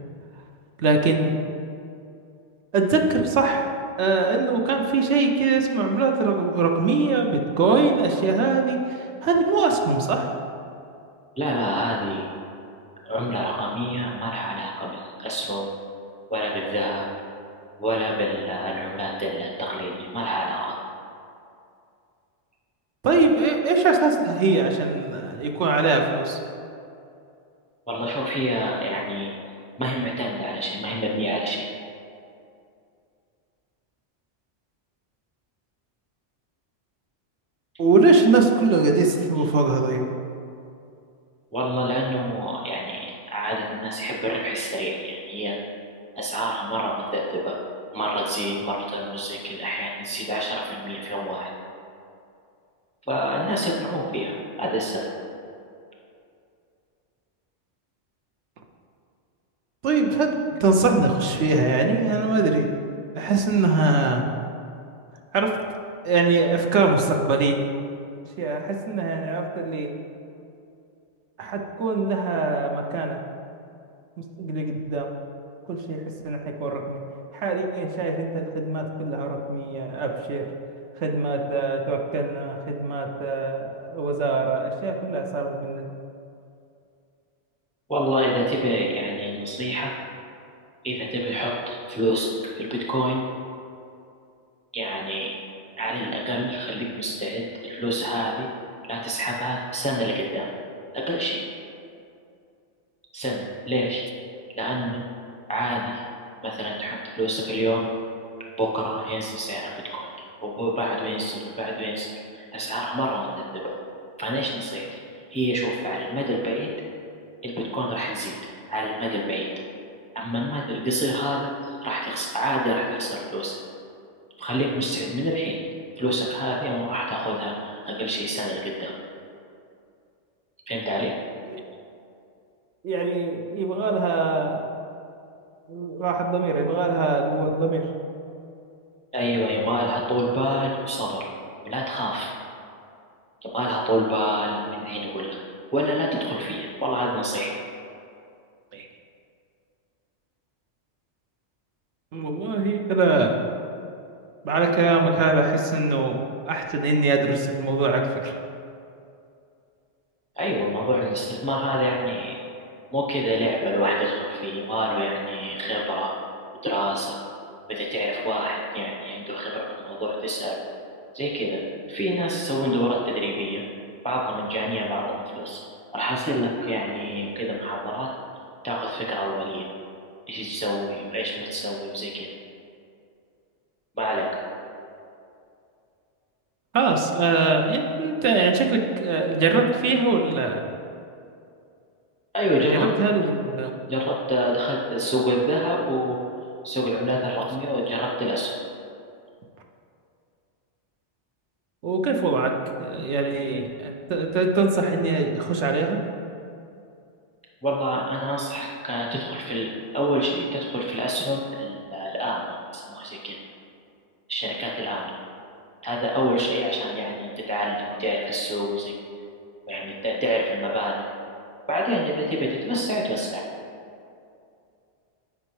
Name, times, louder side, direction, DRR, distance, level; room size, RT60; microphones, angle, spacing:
voice 1, 0.8-1.4 2.7-3.7 4.0-10.3 23.0-26.4 37.8-40.0 59.8-62.7 63.1-64.2 65.3-65.5 66.0-67.6 68.4-69.9 71.4-73.2 74.4-75.1 75.7-77.0 77.3-80.5 81.0-85.8 131.5-131.6 132.8-134.7 135.7-137.9 148.7-148.9 152.1-153.4 154.4-156.2 156.5-158.3 186.7-190.7 192.7-193.7 201.8-202.5 202.8-206.0, right 3 dB, 75° right, 3 dB, 1.0 m, -22 dB
voice 2, 11.4-12.3 13.0-15.7 16.3-17.1 17.8-20.8 27.9-29.3 29.8-31.7 41.5-45.6 46.2-47.6 47.9-51.5 53.1-55.1 87.9-89.9 90.8-93.3 94.7-95.4 95.8-98.5 98.8-100.5 100.9-101.4 103.1-104.0 104.5-105.1 105.5-106.0 106.4-107.9 108.6-113.4 114.2-114.9 115.3-116.7 117.4-118.3 118.7-119.5 120.1-123.6 124.4-125.6 126.0-128.9 130.7-131.2 139.1-141.3 141.6-142.3 143.4-145.4 145.7-147.6 160.4-162.4 162.9-166.1 166.6-167.2 167.7-170.6 171.1-171.6 171.9-173.6 174.0-175.6 175.9-178.1 178.6-179.7 180.3-182.3 184.0-184.3 192.3-192.9 193.9-196.2 196.6-198.6 207.6-213.4 214.3-215.2 215.8-218.9 219.7-221.1 221.7-223.4, equal, 10° left, -2 dB, 0.5 m, -27 dB
9.3 x 5.2 x 3.1 m, 2.5 s
omnidirectional pair, 1.2 m